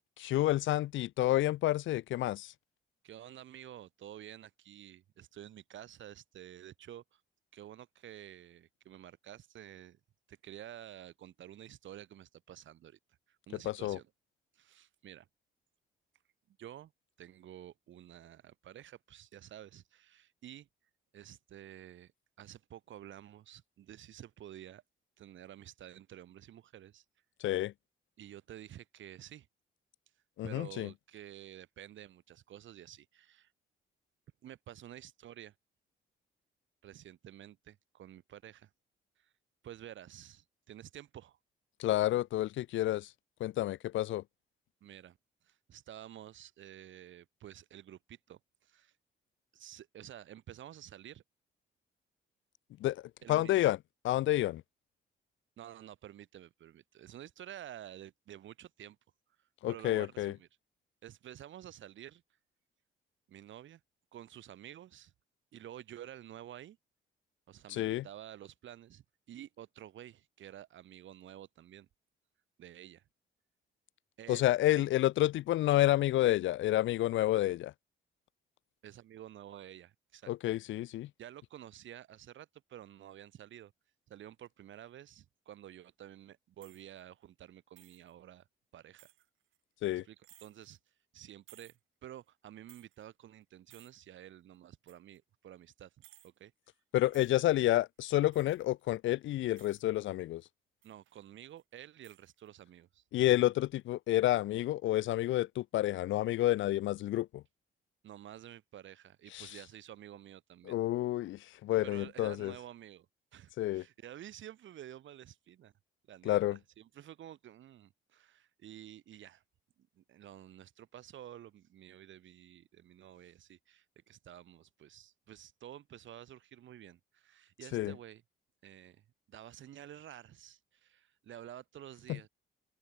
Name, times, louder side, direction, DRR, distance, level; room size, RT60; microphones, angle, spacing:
voice 1, 0.2-2.5 13.6-14.0 27.4-27.7 30.4-30.9 41.8-43.1 43.4-44.2 52.8-53.0 53.3-53.8 54.0-54.6 59.6-60.3 67.7-68.0 74.3-77.7 80.3-81.1 89.8-90.0 96.9-100.4 103.1-107.4 109.3-109.5 110.7-112.5 113.6-113.8 116.2-116.6 127.7-127.9 132.1-132.2, left 15 dB, 75° left, 0.6 m, -29 dB
voice 2, 3.0-7.2 7.5-10.0 10.3-13.0 13.3-14.1 14.5-15.3 16.5-16.9 17.2-20.7 21.1-22.1 22.4-24.8 25.2-27.0 28.2-29.5 30.4-33.5 34.4-35.5 36.8-38.7 39.2-39.3 39.6-41.4 44.8-45.2 45.4-48.9 49.5-51.2 53.2-53.6 55.6-59.0 59.6-60.5 61.0-62.2 63.3-63.8 64.1-65.1 65.5-66.8 67.5-71.9 72.6-73.0 74.2-74.4 78.8-80.3 81.2-83.7 84.1-88.5 88.7-89.1 90.0-90.2 90.4-90.8 91.1-91.7 92.0-96.5 100.8-103.0 108.0-110.8 111.8-113.1 113.3-115.7 116.1-116.4 116.8-119.4 119.8-128.2 128.6-132.3, right 11 dB, 75° right, 7.4 m, -51 dB
sound 1, 86.6-87.0 87.8-88.1 89.0-89.6 90.2-90.8 91.5-91.8 92.3-92.4 92.7-93.0 93.4-93.5 93.7-94.0 94.9-95.2 96.0-96.3 97.1-97.7 98.3-99.1 99.5-100.1 100.8-101.1 101.5-101.8 102.0-102.6, right 16 dB, 90° right, 2.1 m, -61 dB
open air
cardioid pair, 90°, 20 cm